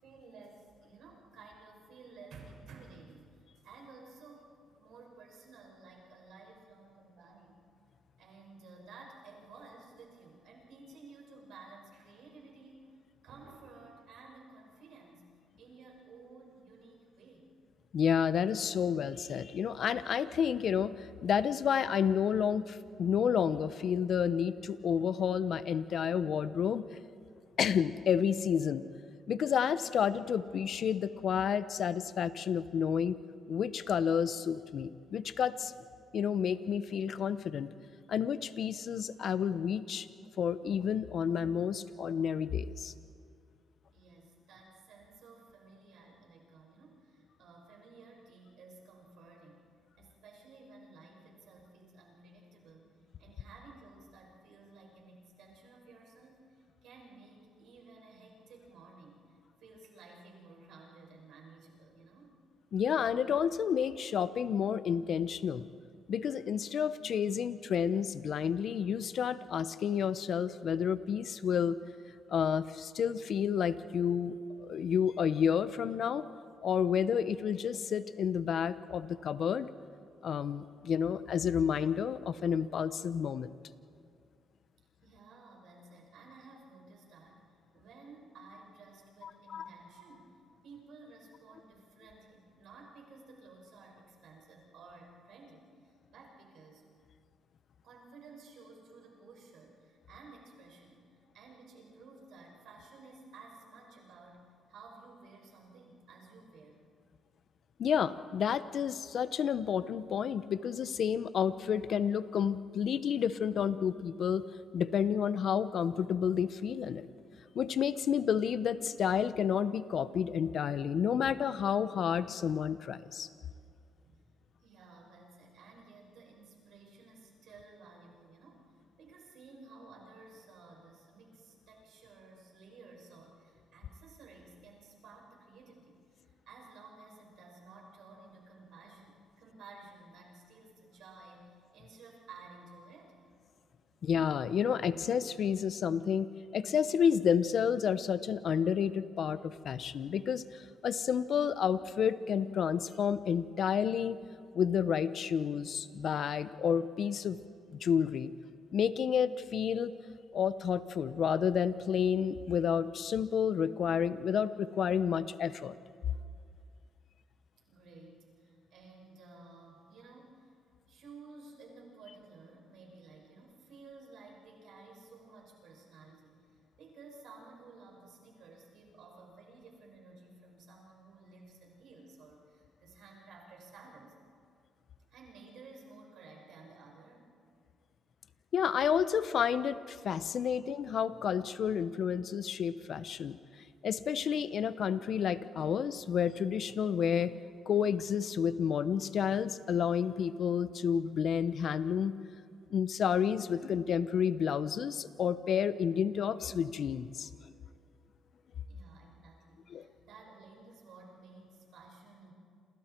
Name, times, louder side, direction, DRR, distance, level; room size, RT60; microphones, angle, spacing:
voice 1, 0.0-3.3 3.6-4.5 4.8-7.6 8.2-13.0 13.2-15.3 15.6-17.5 43.9-49.6 50.0-52.9 53.2-62.4 85.0-96.8 97.8-106.8 124.0-124.2 124.6-128.6 129.0-143.1 143.6-144.0 167.7-170.6 170.9-184.2 185.1-187.3 208.7-212.3, right 3 dB, 75° right, 0 dB, 5.9 m, -55 dB
voice 2, 17.9-27.0 27.6-28.8 29.3-33.2 33.5-35.7 36.1-37.7 38.1-40.1 40.4-42.9 62.7-65.7 66.1-71.8 72.3-76.3 76.6-79.7 80.2-83.5 89.2-89.7 107.8-114.4 114.7-117.1 117.5-123.3 144.0-154.2 154.5-157.4 157.7-158.3 158.7-159.9 160.3-165.7 188.5-193.4 193.8-197.3 197.7-202.1 202.7-207.5 209.7-209.9, left 8 dB, 60° left, 14 dB, 0.9 m, -30 dB
28.5 x 28.0 x 4.6 m, 2.3 s
cardioid pair, 90°, 0 cm